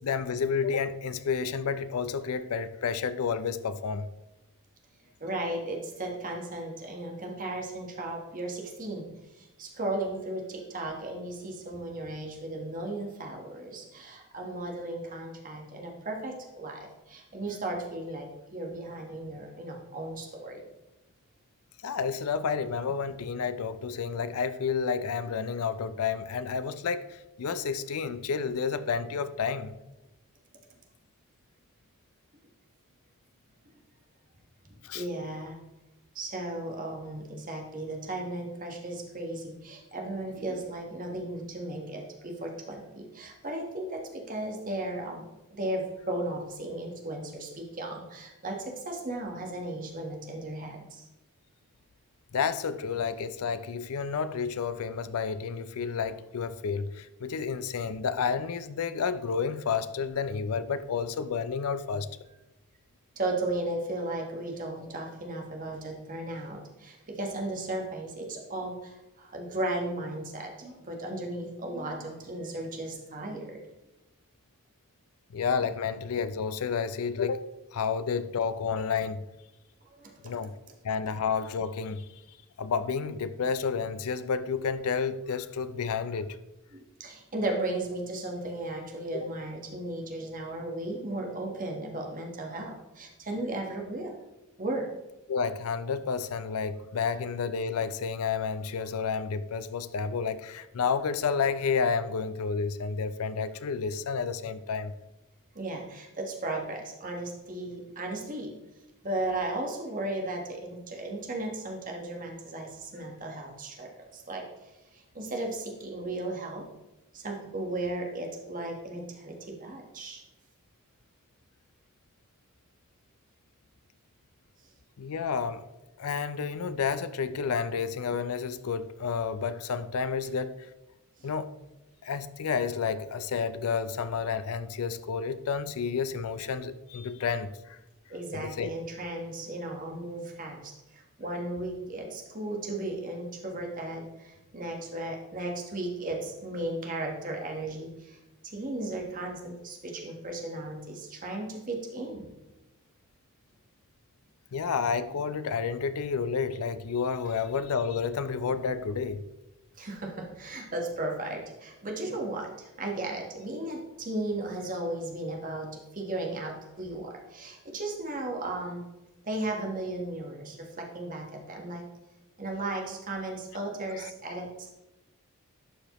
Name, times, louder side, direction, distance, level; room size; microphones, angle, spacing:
voice 1, 0.0-4.1 21.8-29.7 34.8-35.0 52.3-62.3 75.3-79.2 80.2-80.6 80.8-82.2 82.6-86.4 89.1-89.3 95.3-104.9 125.0-125.7 126.0-130.7 131.2-131.5 132.0-137.8 138.3-138.7 154.5-159.2 173.9-174.1, left 6 dB, 75° left, 0.4 m, -30 dB
voice 2, 5.2-9.1 9.4-20.6 34.9-35.6 36.1-51.0 63.2-73.6 79.9-80.4 86.7-94.1 94.6-94.9 105.5-108.5 109.0-114.4 114.9-116.6 117.1-120.2 131.2-131.3 138.1-152.3 159.8-168.8 169.2-171.8 172.4-174.7, right 2 dB, 35° right, 1.3 m, -35 dB
11.5 x 4.9 x 3.0 m
head